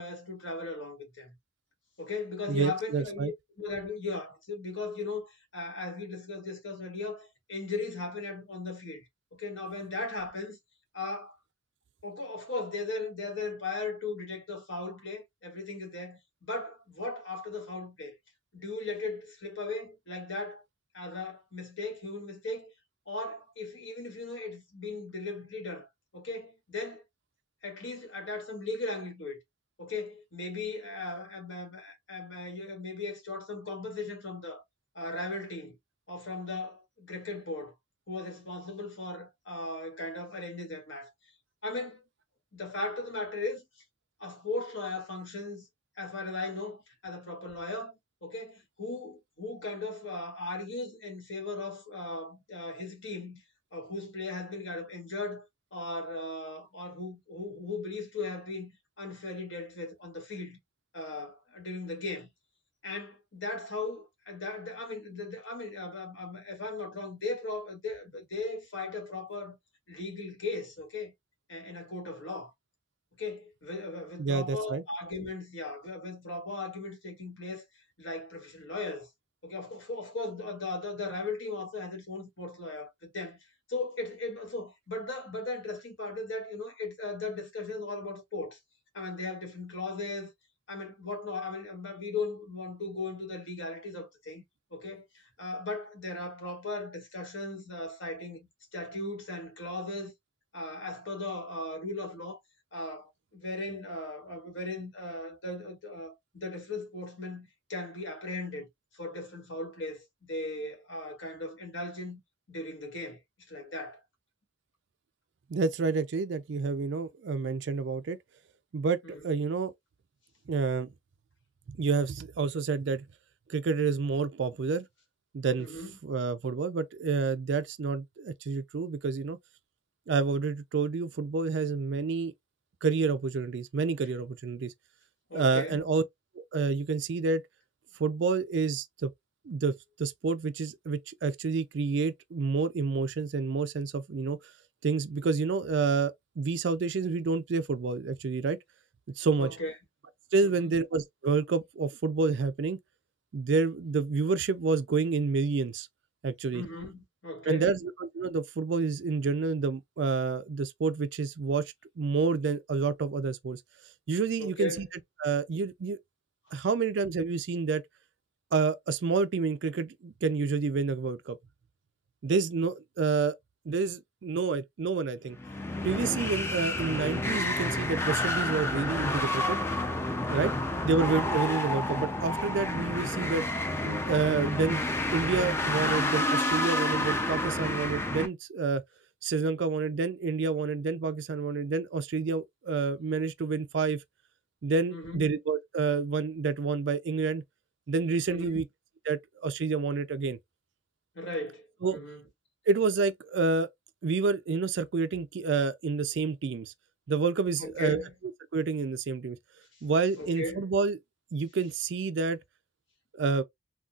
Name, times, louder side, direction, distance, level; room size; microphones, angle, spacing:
voice 1, 0.0-1.3 2.0-9.1 9.3-10.6 10.9-11.4 12.0-18.1 18.5-20.6 20.9-22.7 23.1-25.9 26.1-27.0 27.6-29.4 29.8-34.6 34.9-35.8 36.1-37.7 38.1-41.1 41.6-42.0 42.5-43.6 44.2-45.6 46.0-53.4 53.7-55.4 55.7-58.7 59.0-60.6 60.9-62.3 62.8-69.6 69.9-71.1 71.5-72.5 73.2-77.6 78.0-79.1 79.4-83.4 83.7-88.6 88.9-90.3 90.7-94.4 94.7-100.1 100.5-102.4 102.7-108.7 108.9-112.2 112.5-113.2 113.5-114.0 119.0-119.2 125.6-126.0 135.3-135.9 149.4-149.7 150.4-150.8 156.5-157.7 164.4-164.8 180.5-180.6 194.9-195.3 198.3-198.6 201.1-202.2 207.6-208.1 209.7-209.8 210.2-210.7, left 2 dB, 80° left, 1.6 m, -37 dB
voice 2, 2.5-3.3 74.2-74.8 115.5-118.2 118.7-119.7 120.5-120.9 121.8-123.0 123.5-124.9 125.3-125.7 126.0-129.4 130.1-132.3 132.8-134.7 135.3-136.0 136.4-137.4 138.0-139.1 139.5-139.7 140.0-144.4 144.8-148.6 149.2-149.5 150.3-152.8 153.3-155.9 156.2-156.6 157.5-161.6 162.0-163.6 164.1-164.9 165.2-166.0 166.5-167.8 168.5-171.4 172.2-173.3 173.7-175.4 175.8-179.6 180.3-180.5 180.8-183.5 183.8-184.8 185.1-188.8 189.2-194.0 194.6-197.4 197.9-198.7 199.1-200.4 201.8-202.0 202.7-203.7 204.0-206.7 207.1-208.0 208.5-209.4 209.8-211.0 211.3-212.4 213.1-213.4, right 4 dB, 65° right, 0.4 m, -29 dB
sound 1, 175.4-188.3, left 2 dB, 10° left, 0.4 m, -30 dB
3.8 x 2.3 x 2.3 m
head